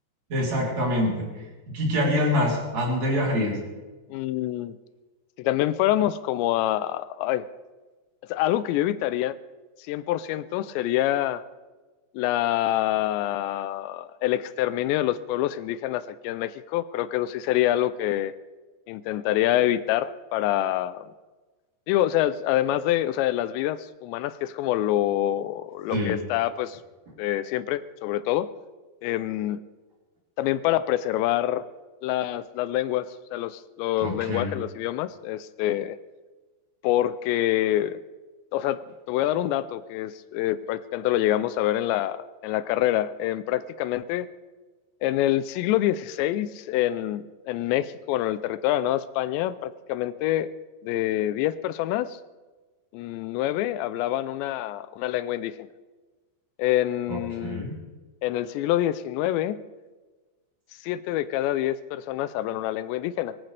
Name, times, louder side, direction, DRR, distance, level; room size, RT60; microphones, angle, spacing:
voice 1, 0.3-1.4 1.7-3.6 25.9-26.1 34.0-34.5 57.1-57.7, left 1 dB, 40° right, -2 dB, 4.4 m, -25 dB
voice 2, 4.1-4.8 5.4-7.5 8.3-9.4 9.8-11.4 12.1-18.3 18.9-21.1 21.9-26.8 27.2-28.5 29.0-29.6 30.4-31.7 32.0-36.0 36.8-38.0 38.5-38.8 39.1-44.3 45.0-50.5 50.8-52.2 52.9-55.7 56.6-57.7 58.2-59.6 60.8-63.4, left 13 dB, 80° left, 15 dB, 2.7 m, -26 dB
23.0 x 15.0 x 3.4 m, 1.3 s
omnidirectional pair, 5.4 m